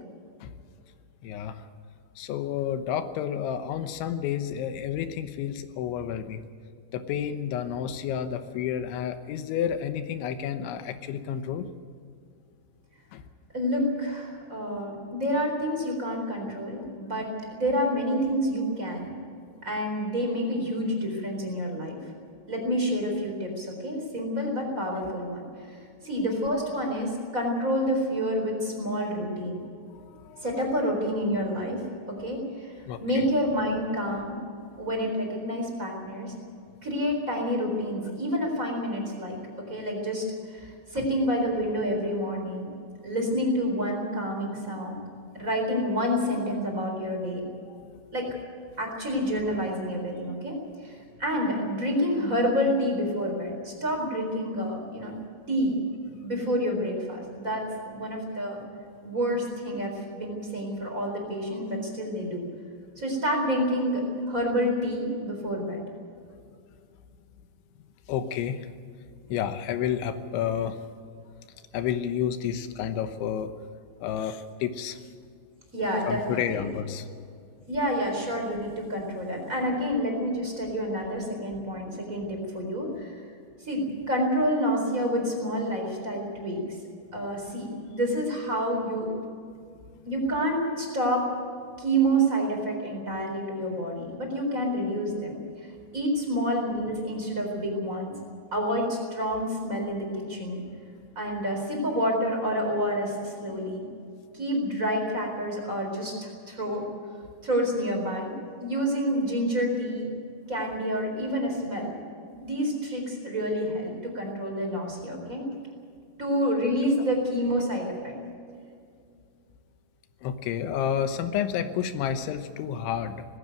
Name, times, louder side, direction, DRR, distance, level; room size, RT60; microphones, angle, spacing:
voice 1, 1.2-1.7 2.2-6.5 6.9-11.7 13.1-13.2 25.8-26.1 30.0-30.5 32.9-33.3 41.0-41.1 47.7-47.9 68.1-68.7 69.3-70.8 71.7-73.6 74.0-75.0 76.1-77.1 116.8-116.9 120.2-123.3, left 9 dB, 90° left, 10 dB, 3.5 m, -30 dB
voice 2, 13.5-19.1 19.6-22.0 22.5-25.8 26.0-29.6 30.4-31.8 32.2-32.7 33.0-34.4 34.8-36.3 36.8-39.4 39.7-42.7 43.0-45.0 45.3-47.4 48.1-48.3 48.8-50.6 50.8-55.2 55.5-55.7 56.2-58.6 59.0-62.5 63.0-65.8 75.7-76.6 77.7-83.2 83.6-86.6 87.1-89.1 90.0-91.3 91.8-95.4 95.9-98.1 98.5-100.6 101.2-103.8 104.3-106.8 107.4-108.3 108.6-110.1 110.5-111.9 112.3-115.4 116.2-118.1, equal, 20° right, 1 dB, 4.1 m, -28 dB
19.0 x 16.5 x 9.1 m, 2.3 s
omnidirectional pair, 5.2 m